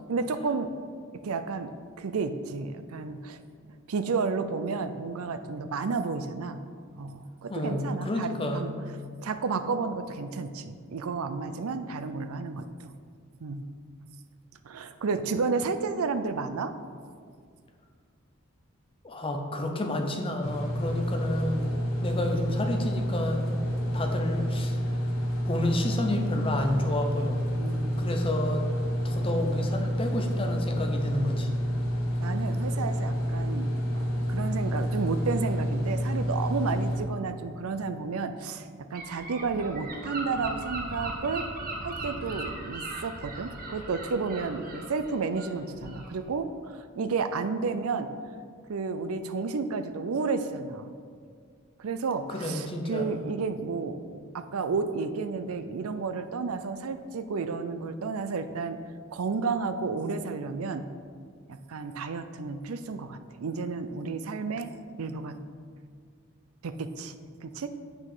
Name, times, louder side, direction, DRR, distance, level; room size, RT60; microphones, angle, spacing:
voice 1, 0.1-0.7 1.2-1.7 2.0-3.4 3.9-6.6 7.0-8.7 9.2-12.9 13.4-13.7 14.7-16.7 23.7-24.0 27.6-28.1 32.2-41.5 41.8-48.1 48.7-50.9 51.8-58.8 59.1-60.8 61.5-64.7 65.0-65.4 66.6-67.1 67.4-67.7, right 4 dB, 85° right, 10 dB, 0.5 m, -32 dB
voice 2, 7.5-8.7 19.0-21.7 22.0-23.5 23.9-24.8 25.4-27.5 28.0-28.7 29.0-31.5 52.3-53.2, left 1 dB, 25° left, 3 dB, 0.7 m, -30 dB
sound 1, 20.4-37.0, equal, 75° left, 1.3 m, -29 dB
Gull seagull / Wind, 38.9-46.2, right 2 dB, 40° right, 1.2 m, -38 dB
7.5 x 6.0 x 4.9 m, 2.1 s
head